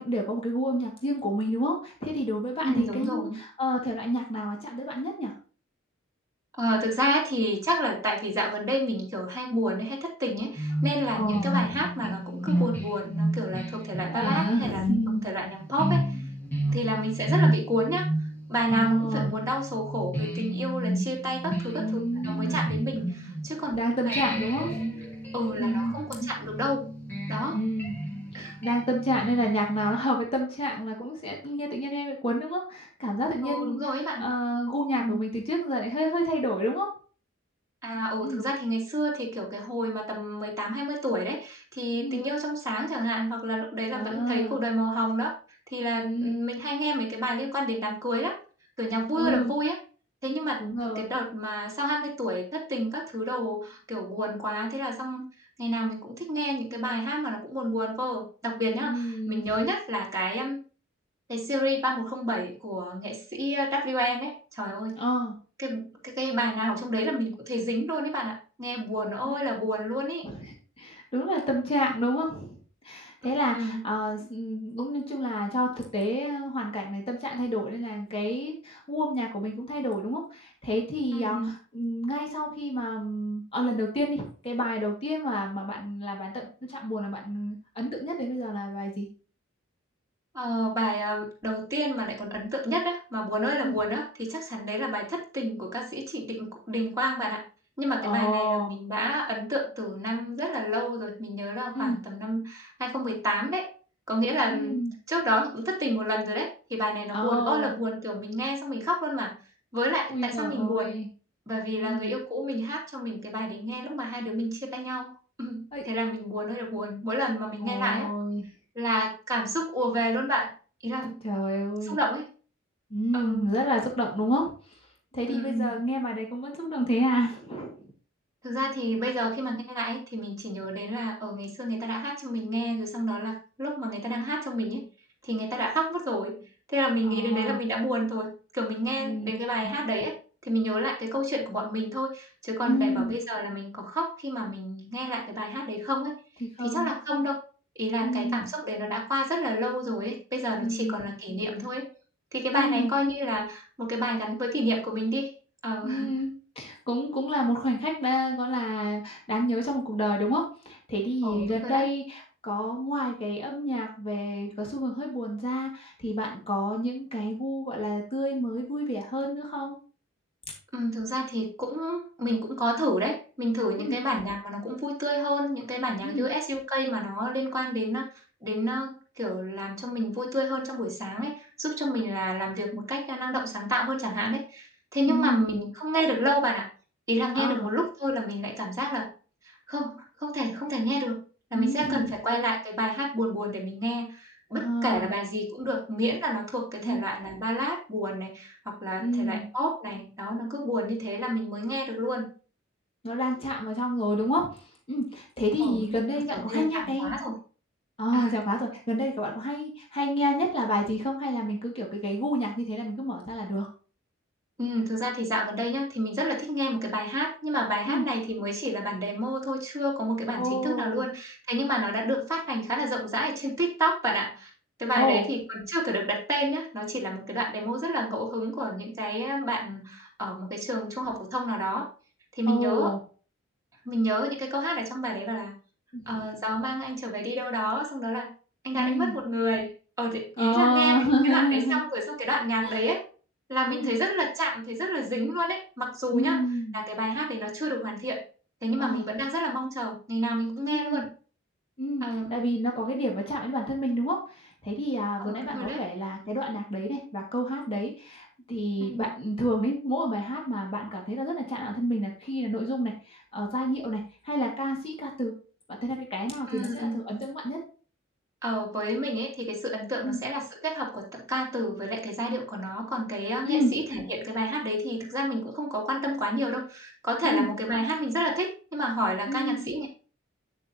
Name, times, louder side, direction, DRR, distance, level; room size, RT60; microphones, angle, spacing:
voice 1, 0.0-5.4 11.1-11.8 14.0-15.3 18.7-19.3 21.8-22.6 23.7-24.8 25.6-26.3 27.5-27.9 28.3-33.8 34.2-36.9 38.2-38.4 42.0-42.2 43.9-44.6 46.0-46.3 49.2-49.5 50.6-51.0 58.7-59.5 65.0-65.3 69.2-69.5 70.2-70.4 70.8-72.6 72.8-89.1 93.6-93.8 98.0-98.7 101.7-102.0 104.5-104.9 107.1-107.7 110.1-111.1 111.8-112.1 115.7-115.9 117.6-118.5 121.2-122.0 122.9-124.5 125.1-127.8 137.0-137.6 139.0-139.3 139.6-139.8 142.7-143.1 146.4-146.9 148.0-148.4 150.6-151.0 152.5-152.9 155.8-169.8 173.8-174.0 176.0-176.3 185.1-185.6 187.4-187.7 191.5-192.2 194.5-195.1 196.8-197.0 199.0-199.5 203.0-204.6 204.9-207.1 208.0-213.7 217.9-218.0 220.4-221.1 225.0-225.2 232.5-233.0 235.9-236.2 238.8-239.1 240.4-241.8 242.6-242.8 243.7-243.9 246.1-246.8 248.8-249.0 250.6-251.0 251.8-252.0 252.3-265.3 265.7-267.6 270.0-270.2 273.4-273.7 277.2-277.5 279.3-279.6, equal, 30° left, 1 dB, 1.9 m, -29 dB
voice 2, 2.6-3.4 6.6-14.9 15.2-16.2 16.7-23.8 24.1-24.2 24.5-24.8 25.3-26.9 27.3-27.6 28.3-28.6 33.4-34.3 34.9-35.2 37.8-45.3 45.7-48.4 48.8-49.8 50.2-55.3 55.6-60.6 61.3-65.0 65.6-70.2 73.5-73.8 81.1-81.5 90.3-97.4 97.8-103.7 104.1-104.8 105.1-109.4 109.7-111.0 111.5-115.1 115.4-118.1 118.7-120.5 120.8-121.2 121.8-122.3 123.1-123.5 125.3-125.7 128.4-134.8 135.2-136.4 136.7-140.1 140.4-146.2 146.6-147.4 147.8-151.9 152.3-155.3 155.6-156.1 161.2-161.9 170.7-178.1 178.4-186.7 187.1-189.1 189.4-191.2 191.5-202.3 205.6-205.8 206.3-207.4 208.1-208.3 214.6-224.5 224.8-231.9 232.4-232.9 233.8-235.5 236.1-238.3 238.6-239.7 240.0-243.0 243.5-246.4 246.7-248.2 248.6-251.1 252.0-252.4 255.2-255.8 258.8-259.1 266.5-267.0 268.4-279.9, equal, 15° right, -2 dB, 2.7 m, -30 dB
sound 1, 10.6-23.6 24.1-30.0, right 1 dB, 10° left, 1.7 m, -31 dB
8.8 x 6.9 x 2.8 m, 0.36 s
head